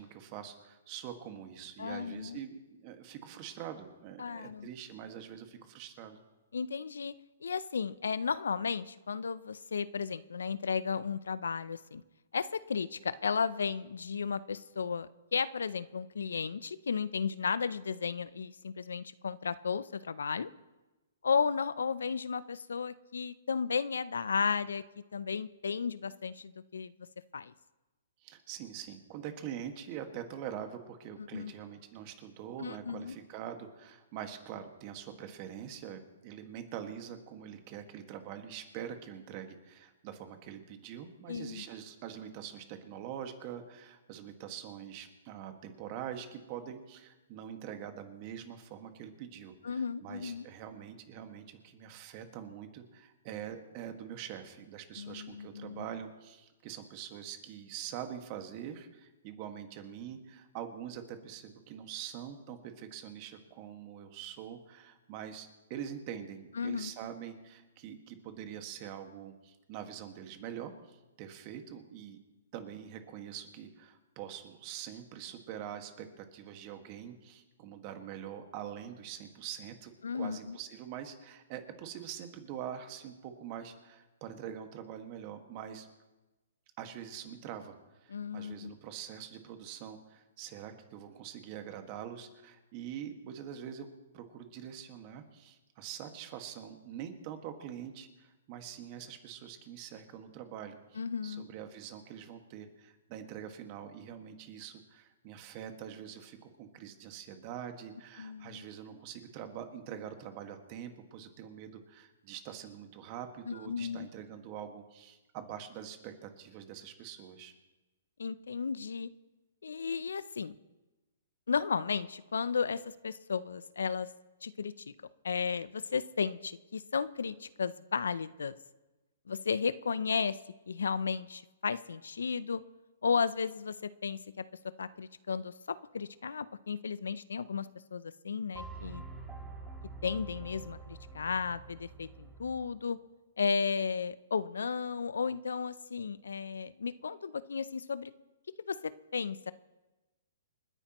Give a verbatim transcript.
que eu faço soa como isso, e às vezes Aham. e, eh, eu fico frustrado, é é Claro. triste, mas às vezes eu fico frustrado. Entendi. E assim, eh, normalmente quando você, por exemplo, né, entrega um trabalho, assim, essa crítica ela vem de uma pessoa que é, por exemplo, um cliente que não entende nada de desenho e simplesmente contratou o seu trabalho, ou no ou vem de uma pessoa que também é da área, que também entende bastante do que você faz? Sim, sim. Quando é cliente é até tolerável, porque o cliente Uhum. realmente não estudou, não é Uhum. qualificado, mas claro, tem a sua preferência, ele mentaliza como ele quer aquele trabalho e espera que eu entregue da forma que ele pediu, mas Sim. existem as as limitações tecnológica, as limitações, ah, temporais, que podem não entregar da mesma forma que ele pediu. Uhum, Mas uhum. realmente realmente o que me afeta muito é é do meu chefe, das pessoas com que eu Hum. trabalho, que são pessoas que sabem fazer igualmente a mim, alguns até percebo que não são tão perfeccionista como eu sou, mas eles entendem, eles Uhum. sabem que que poderia ser algo, na visão deles, melhor ter feito e também reconheço que posso sempre superar as expectativas de alguém, como dar o melhor além dos cem por cento, quase Uhum. impossível, mas é é possível sempre doar-se um pouco mais para entregar um trabalho melhor, mas às vezes isso me trava, às vezes Hum. no processo de produção, será que eu vou conseguir agradá-los? E muitas das vezes eu procuro direcionar a satisfação nem tanto ao cliente, mas sim a essas pessoas que me cercam no trabalho, Uhum. sobre a visão que eles vão ter da entrega final e realmente isso me afeta, às vezes eu fico com crise de ansiedade, às Hum. vezes eu não consigo traba entregar o trabalho a tempo, pois eu tenho medo de estar sendo muito rápido ou de estar Hum. entregando algo abaixo das expectativas dessas pessoas. Entendi. E e assim, normalmente quando essas pessoas elas te criticam, eh, você sente que são críticas válidas? Você reconhece que realmente faz sentido? Ou às vezes você pensa que a pessoa tá criticando só por criticar, porque infelizmente tem algumas pessoas assim, né, que que tendem mesmo a criticar, a ver defeito em tudo, eh, ou não, ou então assim, eh, me conta um pouquinho, assim, sobre o que que você pensa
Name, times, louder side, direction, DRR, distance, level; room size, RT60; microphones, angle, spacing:
voice 1, 0.0-6.2 28.2-72.2 72.5-85.9 86.8-93.9 94.1-117.5, right 9 dB, 40° right, 6 dB, 1.7 m, -44 dB
voice 2, 1.8-2.4 4.2-4.7 6.5-7.1 7.4-12.0 12.3-20.5 21.2-24.8 25.1-26.9 27.3-27.5 31.2-31.5 32.6-33.2 41.3-41.6 49.6-50.5 55.0-55.8 66.6-66.9 80.0-80.6 88.1-88.7 101.0-101.5 108.2-108.7 113.5-114.1 118.2-119.1 119.6-120.6 121.5-124.1 124.4-124.9 125.2-128.5 129.3-130.4 130.7-132.6 133.0-134.5 134.8-139.0 140.0-143.0 143.4-148.1 148.6-149.5, left 6 dB, 80° left, 17 dB, 0.5 m, -34 dB
sound 1, 138.5-142.8, right 3 dB, 10° right, 1.9 m, -46 dB
29.0 x 10.0 x 3.0 m, 1.1 s
hypercardioid pair, 135°, 0 cm